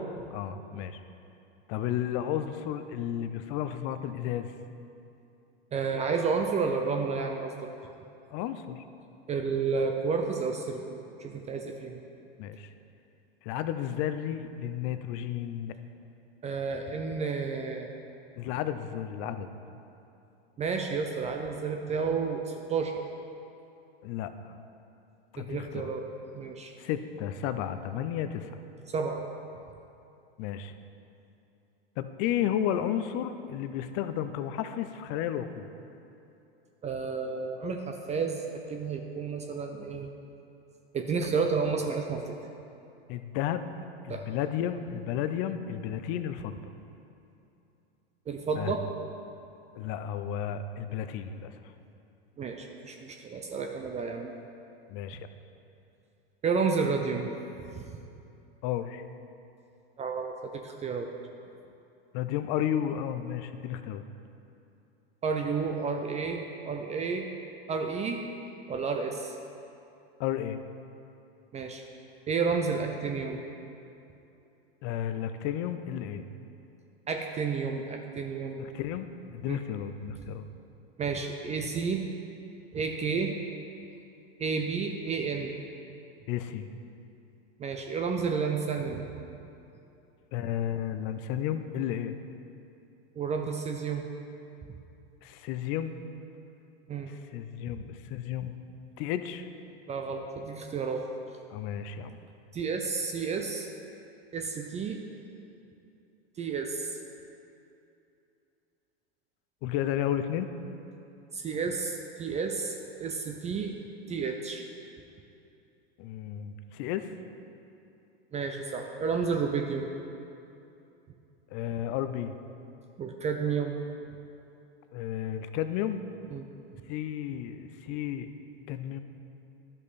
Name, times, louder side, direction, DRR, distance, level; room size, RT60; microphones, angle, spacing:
voice 1, 0.3-1.0 1.7-4.5 8.3-8.8 12.4-12.7 13.4-15.7 18.4-19.5 24.0-24.5 25.3-25.9 26.8-28.5 30.4-30.7 32.0-35.7 43.1-43.7 44.0-46.6 48.6-48.7 49.8-51.5 54.9-55.3 58.6-59.0 62.1-64.0 70.2-70.6 74.8-76.2 78.6-80.5 86.3-86.7 90.3-92.1 95.2-95.9 97.1-98.6 99.0-99.5 101.5-102.2 109.6-110.5 116.0-117.1 121.5-122.3 124.9-126.0 126.9-128.3 128.7-129.0, left 10 dB, 45° left, 10 dB, 0.6 m, -32 dB
voice 2, 5.7-7.7 9.3-12.0 16.4-17.9 20.6-23.0 25.4-26.0 26.3-26.7 28.9-29.2 36.8-40.1 40.9-42.4 44.1-44.2 48.3-48.8 52.4-54.3 56.4-57.3 57.7-57.8 60.0-61.1 65.2-67.3 67.7-68.2 68.7-69.4 71.5-71.8 72.3-73.4 77.1-78.6 79.5-79.6 81.0-82.0 82.7-83.3 84.4-85.6 87.6-89.1 93.2-94.0 96.9-97.1 99.9-101.0 102.5-103.7 104.3-105.0 106.4-106.9 111.3-113.8 114.1-114.6 118.3-119.9 123.0-123.8 126.3-126.5, right 5 dB, 20° right, 3 dB, 0.5 m, -31 dB
12.0 x 5.4 x 4.1 m, 2.7 s
hypercardioid pair, 100°, 31 cm